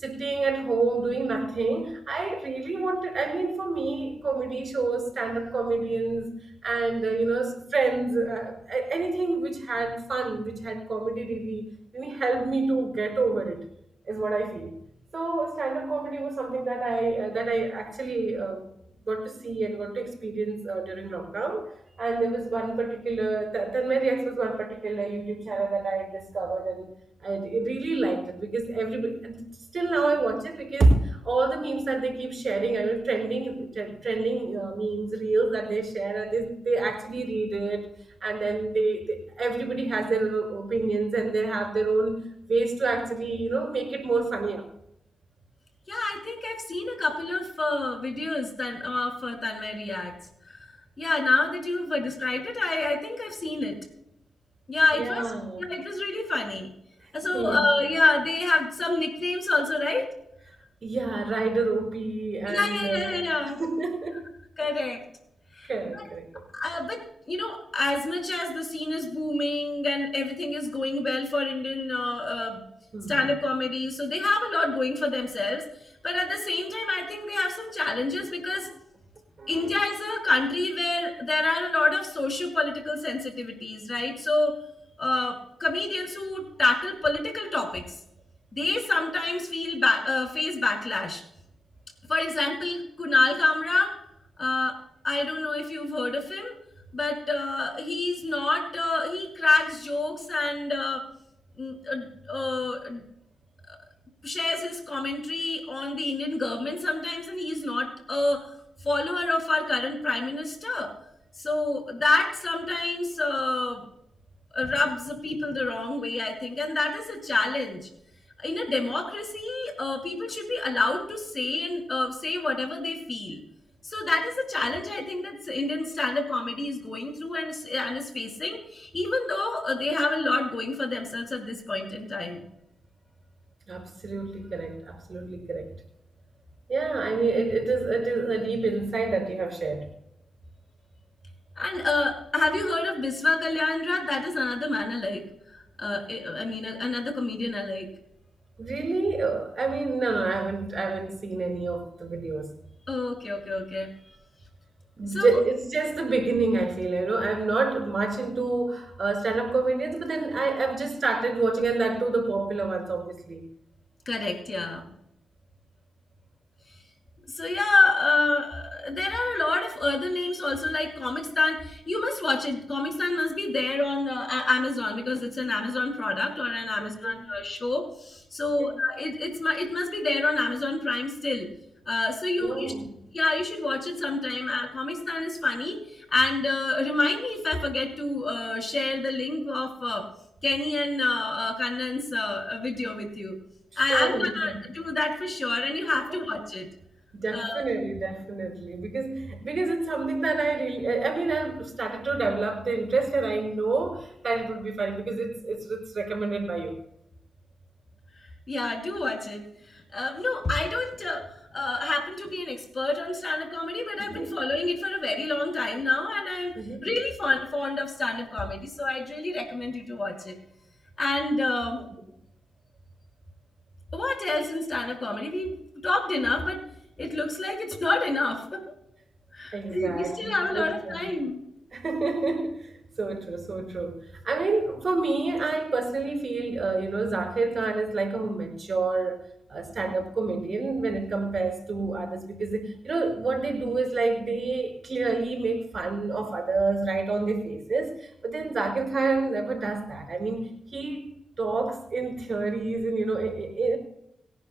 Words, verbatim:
sitting at home doing nothing. I really wanted, I mean, for me, comedy shows, stand up comedians, and uh, you know, friends, uh, a- anything which had fun, which had comedy, really, really helped me to get over it, is what I feel. So, stand up comedy was something that I, uh, that I actually uh, got to see and got to experience uh, during lockdown. And there was one particular, Th- Tanmay Reacts was one particular YouTube channel that I discovered, and I re- really liked it because everybody, and still now I watch it because all the memes that they keep sharing, I mean, trending, tre- trending uh, memes, reels that they share, and they, they actually read it, and then they, they, everybody has their own opinions and they have their own ways to actually, you know, make it more funnier. Yeah, I think I've seen a couple of uh, videos that of uh, Tanmay reacts. Yeah, now that you've uh, described it, I, I think I've seen it. Yeah, it was Yeah, yeah, it was really funny. So yeah. uh, yeah, they have some nicknames also, right? Yeah, Rider O P Yeah, and yeah, yeah, yeah, yeah. uh, Correct. correct, correct. Uh, but you know, as much as the scene is booming and everything is going well for Indian uh, uh, stand-up Hmm. comedy, so they have a lot going for themselves. But at the same time, I think they have some challenges because India is a country where there are a lot of socio-political sensitivities, right? So uh, comedians who tackle political topics, they sometimes feel ba- uh, face backlash. For example, Kunal Kamra, uh, I don't know if you've heard of him, but uh, he's not, uh, he cracks jokes and uh, mm, uh, uh, shares his commentary on the Indian government sometimes, and he's not a follower of our current prime minister. So that sometimes uh, rubs people the wrong way, I think, and that is a challenge. In a democracy, uh, people should be allowed to say and uh, say whatever they feel. So that is a challenge I think that Indian stand-up comedy is going through and is, and is facing, even though uh, they have a lot going for themselves at this point in time. Absolutely correct. Absolutely correct. Yeah, I mean, it, it is it is a deep insight that you have shared. And uh, have you heard of Biswa Kalyanra? That is another man I like. Uh, I I mean, a- another comedian I like. Really? Uh, I mean, no, no, I haven't I haven't seen any of the videos. Oh, okay, okay, okay. So, Ju- It's just the beginning, I feel. You know, I'm not much into uh, stand-up comedians, but then I, I've just started watching, and that too the popular ones, obviously. correct, yeah. So yeah, uh, there are a lot of other names also like Comic Stan. You must watch it. Comic Stan must be there on uh, A- Amazon because it's an Amazon product or an Amazon uh, show. So uh, it, it's mu- it must be there on Amazon Prime still. Uh, so you, you should, Oh, yeah, you should watch it sometime. Uh, Comic Stan is funny, and uh, remind me if I forget to uh, share the link of uh, Kenny and uh, uh, Kannan's uh, video with you. I, I'm surely, gonna do that for sure, and you have to watch it. Uh, definitely, definitely, because because it's something that I really, I I mean, I've started to develop the interest, and I know that it would be fun because it's it's it's recommended by you. Yeah, do watch it. Um, no, I don't uh, uh, happen to be an expert on stand-up comedy, but I've been following it for a very long time now, and I'm Mhm. really fond, fond of stand-up comedy. So I'd really recommend you to watch it. And um, what else in stand-up comedy? We talked enough, but it looks like it's not enough. we we still have Exactly, a lot of exactly. time. So true, so true. I mean, for me, I personally feel, uh, you know, Zakir Khan is like a mature uh, stand-up comedian when it compares to others because, you know, what they do is like they clearly make fun of others right on their faces. But then Zakir Khan never does that. I mean, he talks in theories and, you know,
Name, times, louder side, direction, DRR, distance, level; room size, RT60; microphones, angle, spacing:
voice 1, 0.0-6.3 6.6-11.7 11.9-13.6 14.1-14.7 15.1-18.7 19.1-21.7 22.0-26.9 27.2-29.4 29.7-37.9 38.2-42.2 42.5-44.7 55.0-55.7 57.2-57.7 60.8-63.3 63.6-64.3 65.6-66.4 72.9-73.2 78.6-78.7 79.4-79.7 114.6-114.7 133.7-135.7 136.7-139.9 148.6-152.6 155.0-163.5 177.0-177.2 178.6-178.7 182.4-182.9 193.9-194.6 196.1-196.2 197.1-206.7 214.0-214.3 216.6-216.9 229.5-231.0 231.7-232.7 233.0-234.0 234.2-239.2 239.5-251.1 251.4-253.8, right 3 dB, 55° right, 3 dB, 5.2 m, -28 dB
voice 2, 45.9-50.1 50.5-50.6 51.0-53.8 54.7-55.3 55.6-56.7 57.1-60.1 62.5-63.6 64.6-65.0 65.5-66.1 66.5-72.6 73.1-75.7 76.0-78.7 79.5-84.7 85.0-87.9 88.5-91.2 92.1-94.0 94.4-96.5 96.9-101.1 101.6-103.0 103.7-103.8 104.2-108.5 108.8-110.9 111.4-113.8 114.5-117.9 118.4-123.4 123.8-132.4 141.6-145.2 145.8-147.9 152.9-154.2 155.1-155.4 164.1-164.9 167.3-181.5 181.9-182.7 183.1-190.1 190.4-193.4 193.8-196.7 197.3-197.6 208.5-216.6 216.8-220.4 221.0-221.8 223.9-226.6 227.0-228.6 229.3-231.4, left 2 dB, 45° left, 4 dB, 5.1 m, -28 dB
26.0 x 10.5 x 2.2 m, 0.78 s
supercardioid pair, 45°, 0 cm